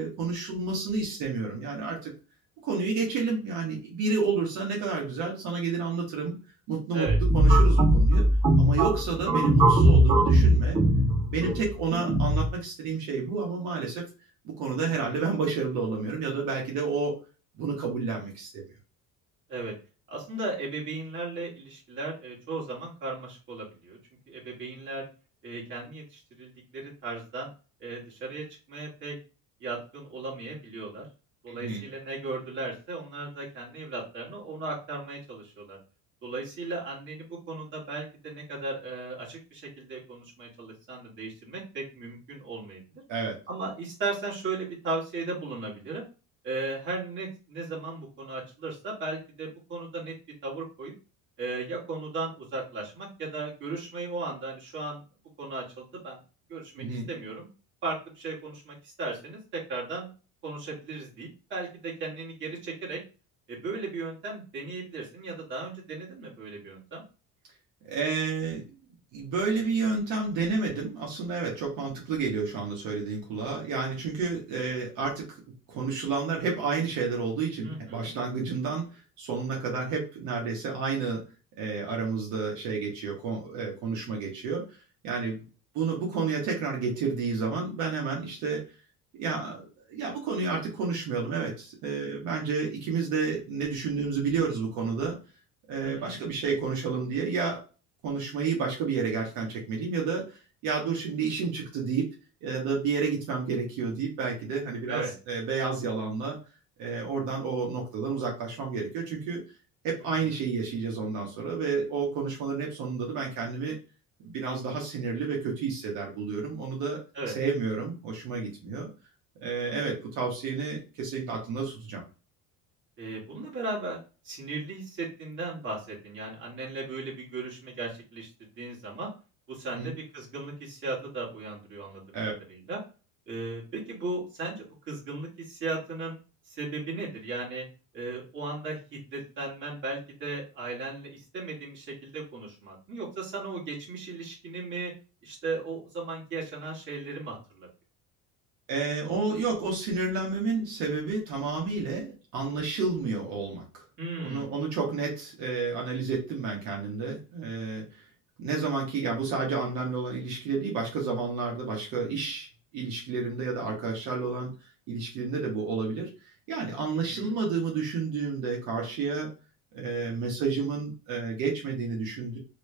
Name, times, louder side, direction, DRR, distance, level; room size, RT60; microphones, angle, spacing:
voice 1, 0.0-2.1 2.6-6.4 6.7-7.1 7.3-8.2 8.6-10.8 11.3-14.0 14.4-17.2 17.5-18.6 31.5-31.8 43.1-43.3 56.8-57.1 67.8-68.6 69.1-75.4 75.7-81.2 81.6-84.8 85.0-85.5 85.7-88.6 89.2-95.2 95.7-97.6 98.0-102.1 102.4-106.4 106.8-109.4 109.8-113.8 114.2-117.0 117.3-118.9 119.4-122.0 129.8-129.9 132.1-132.3 148.7-153.8 154.2-158.1 158.4-162.5 162.7-169.3 169.7-172.4, right 4 dB, 65° right, -1 dB, 1.1 m, -30 dB
sound 1, 7.1-12.5, right 1 dB, 15° right, 0.5 m, -20 dB
voice 2, 14.8-15.2 19.5-19.7 20.1-24.0 24.3-25.0 25.4-27.5 27.8-29.1 29.6-31.1 31.4-35.8 36.2-42.8 43.5-46.0 46.4-50.1 50.4-50.9 51.4-55.0 55.4-56.2 56.5-57.5 57.8-60.1 60.4-63.0 63.5-67.0 77.6-78.1 95.8-96.2 104.9-105.1 110.0-110.3 117.1-117.3 123.0-124.0 124.2-128.3 128.6-129.1 129.5-132.2 132.5-132.8 133.3-136.2 136.4-137.6 137.9-144.9 145.2-147.7 154.0-154.5 166.9-167.3, right 3 dB, 35° right, -4 dB, 1.6 m, -36 dB
3.0 x 3.0 x 3.2 m, 0.34 s
cardioid pair, 160°, 32 cm